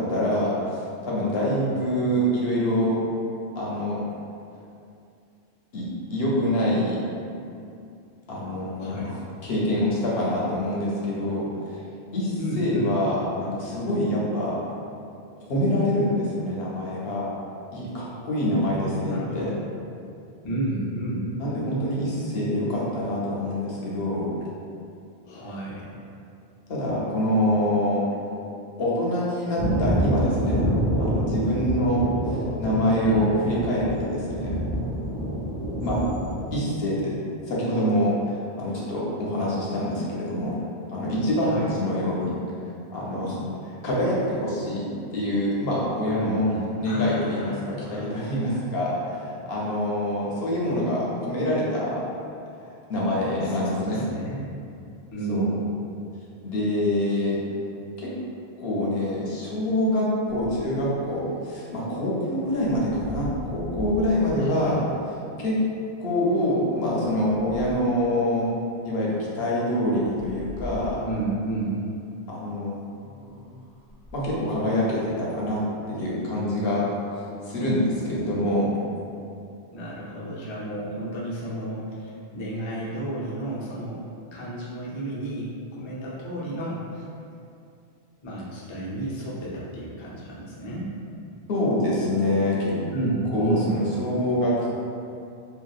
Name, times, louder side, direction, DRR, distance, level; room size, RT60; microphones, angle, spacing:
voice 1, 0.0-3.0 3.6-4.0 5.7-7.0 8.3-9.2 9.4-11.5 12.1-14.6 15.4-17.3 17.7-19.5 21.4-24.3 26.7-28.0 28.8-30.6 31.0-34.5 35.8-36.0 36.5-37.1 37.5-40.6 40.9-42.4 42.9-46.4 46.8-52.0 52.6-54.0 55.3-55.5 56.4-57.4 58.0-58.1 58.6-64.8 65.4-65.6 66.0-68.5 68.8-71.0 72.3-72.7 74.1-75.6 75.9-76.9 77.5-78.7 91.5-92.8 93.3-94.7, left 1 dB, 70° left, -6 dB, 0.8 m, -25 dB
voice 2, 8.8-9.1 12.4-12.9 18.5-19.5 20.4-21.3 25.3-26.0 33.0-33.2 41.4-41.7 46.1-48.2 53.4-54.5 55.1-55.5 64.4-64.7 71.0-71.8 79.7-82.1 82.3-84.0 84.3-87.0 88.2-90.9 92.9-93.8, right 1 dB, 40° left, -7 dB, 0.4 m, -31 dB
Thunder, 29.6-36.6, equal, 80° right, 1.0 m, -27 dB
sound 1, 60.3-60.8 62.5-64.2 64.8-64.9 66.3-67.8 69.3-71.2 72.9-74.4, equal, 65° right, 0.8 m, -41 dB
2.7 x 2.2 x 2.3 m, 2.5 s
omnidirectional pair, 1.1 m